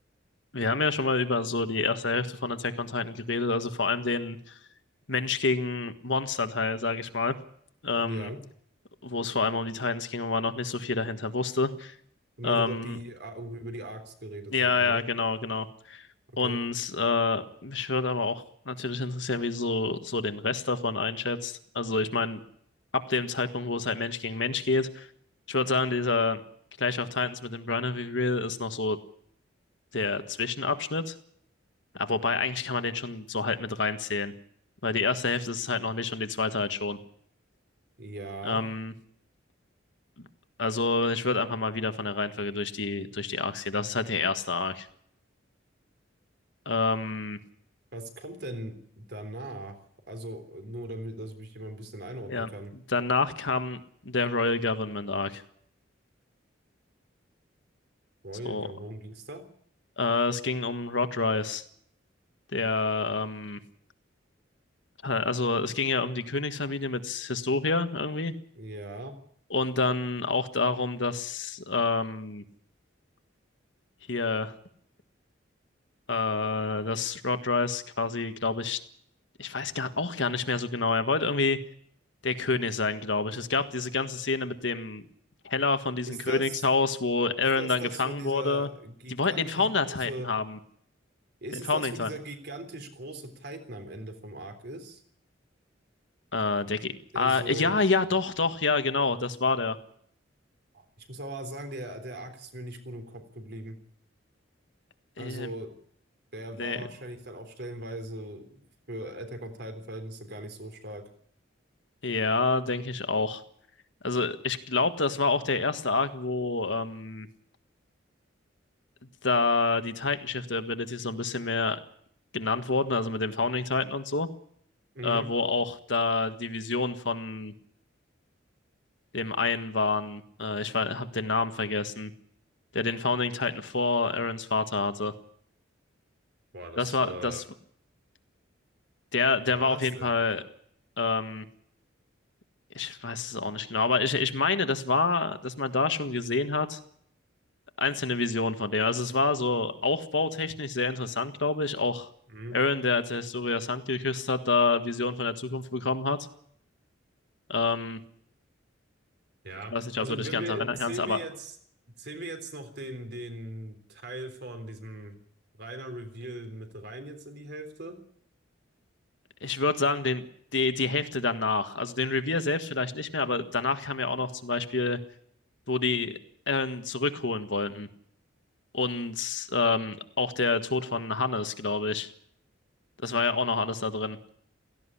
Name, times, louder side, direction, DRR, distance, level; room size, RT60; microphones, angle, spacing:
voice 1, 0.5-4.5 5.1-7.3 7.8-8.3 9.0-11.9 12.4-13.0 14.5-16.0 16.4-22.4 22.9-25.1 25.5-26.4 26.8-29.0 29.9-31.1 31.9-34.3 34.8-37.0 38.4-38.9 40.6-44.9 46.6-47.4 52.3-52.5 52.9-55.4 58.4-58.7 60.0-61.6 62.5-63.6 65.0-68.3 69.5-72.4 74.1-74.5 76.1-78.8 79.4-81.6 82.2-85.0 85.4-88.7 89.1-90.6 91.5-92.1 96.3-99.8 105.2-105.5 106.6-106.8 112.0-113.4 114.0-117.3 119.2-121.8 122.3-124.3 125.0-127.5 129.1-132.1 132.7-135.1 136.8-137.4 139.1-140.4 141.0-141.4 142.7-146.8 147.8-152.1 152.5-156.3 157.5-158.0 159.7-161.2 169.4-170.2 170.5-175.0 175.7-176.2 176.5-177.9 178.7-182.1 183.0-184.2, left 4 dB, 70° left, 9 dB, 1.6 m, -28 dB
voice 2, 8.0-8.4 12.4-15.0 16.3-16.6 38.0-38.6 47.9-49.8 50.1-52.7 58.2-59.4 68.6-69.1 86.1-86.6 87.6-90.3 91.4-95.0 97.1-97.8 100.7-103.8 105.2-105.7 106.3-111.0 124.9-125.3 136.5-137.4 139.5-140.1 152.3-152.6 159.4-161.6 162.0-165.2 165.6-168.0, right 1 dB, 60° right, 7 dB, 3.6 m, -39 dB
17.0 x 15.0 x 9.9 m, 0.64 s
head